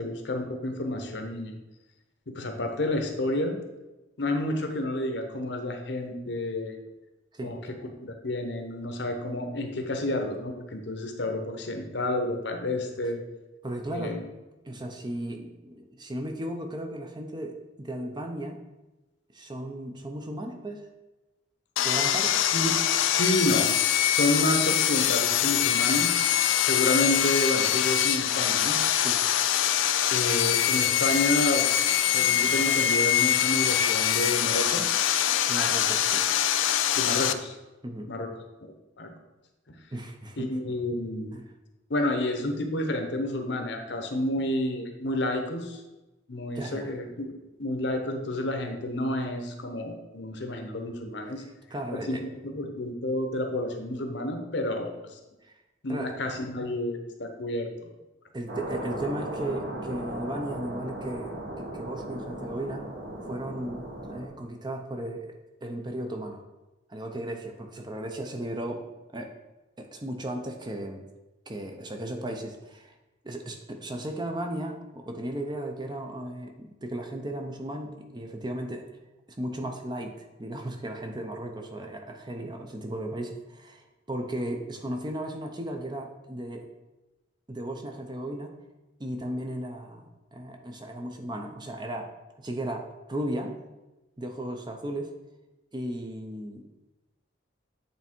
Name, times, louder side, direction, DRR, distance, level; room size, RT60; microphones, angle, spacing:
voice 1, 0.0-1.5 2.3-3.6 4.2-6.7 7.4-7.6 8.0-13.2 13.9-14.2 22.5-22.8 23.1-23.7 24.1-26.3 26.6-28.8 30.1-31.7 32.1-34.8 36.9-37.5 38.1-38.3 39.0-39.1 40.4-41.3 41.9-45.8 46.3-51.4 51.9-55.2 55.8-57.9, left 1 dB, 60° left, 5 dB, 0.9 m, -30 dB
voice 2, 13.6-14.2 14.6-18.6 19.3-20.9 21.8-22.5 29.0-29.2 35.5-36.3 37.8-38.2 39.9-40.6 41.3-41.5 46.5-46.9 51.4-52.2 55.4-55.5 55.9-56.2 58.3-61.3 61.6-62.9 63.2-66.4 66.9-68.8 69.1-69.3 69.8-71.0 71.5-73.0 73.2-78.9 79.4-86.7 87.5-88.6 89.0-92.1 92.4-93.6 94.2-95.1 95.7-96.6, right 1 dB, 20° right, 3 dB, 0.6 m, -35 dB
Sawing, 21.8-37.3, left 10 dB, 80° left, 0.4 m, -24 dB
sound 1, 58.5-64.3, right 1 dB, 55° right, 1.3 m, -37 dB
8.5 x 3.4 x 4.4 m, 1.0 s
head